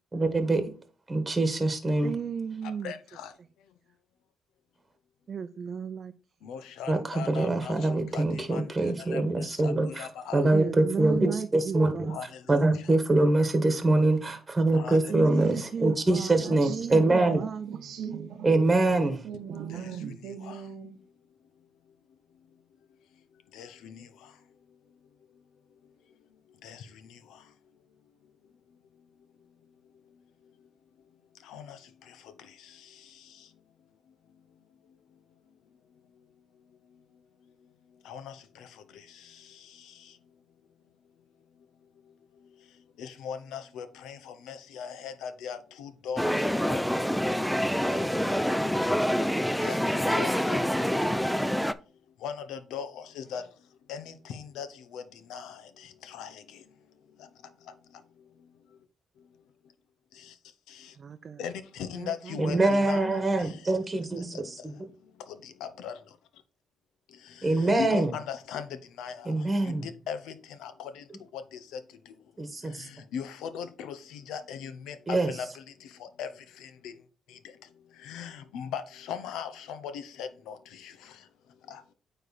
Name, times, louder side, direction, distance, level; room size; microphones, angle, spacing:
voice 1, 0.1-0.7 1.1-2.1 6.9-10.1 10.3-12.1 12.5-17.4 18.4-19.2 62.4-64.8 67.4-68.1 69.2-69.9 72.4-72.9 75.1-75.3, right 2 dB, 20° right, 1.4 m, -24 dB
voice 2, 2.0-2.9 5.3-6.1 10.5-12.2 15.1-16.4 16.7-17.8 61.0-61.4 61.9-63.2, right 6 dB, 45° right, 0.5 m, -35 dB
voice 3, 2.8-3.3 6.4-8.2 8.5-8.6 9.1-9.2 9.6-10.4 12.1-12.3 14.7-15.4 20.1-20.2 20.5-20.6 23.5-24.0 26.6-26.8 31.5-31.8 38.1-38.3 43.0-46.3 46.7-46.8 49.6-50.6 52.2-53.4 53.9-54.7 54.9-55.0 55.3-55.5 56.1-56.3 61.4-63.0 65.4-66.0 67.8-68.7 69.0-69.3 69.8-70.2 70.6-71.0 71.3-71.4 71.7-71.8 73.1-75.5 76.2-76.3 76.6-76.9 78.0-80.6 80.8-80.9 81.7-81.8, left 7 dB, 90° left, 0.7 m, -38 dB
voice 4, 15.3-16.0 16.4-18.5 19.2-21.0, right 7 dB, 75° right, 0.8 m, -39 dB
sound 1, 46.2-51.7, equal, ahead, 0.4 m, -26 dB
9.1 x 3.4 x 4.1 m
cardioid pair, 90°, 0 cm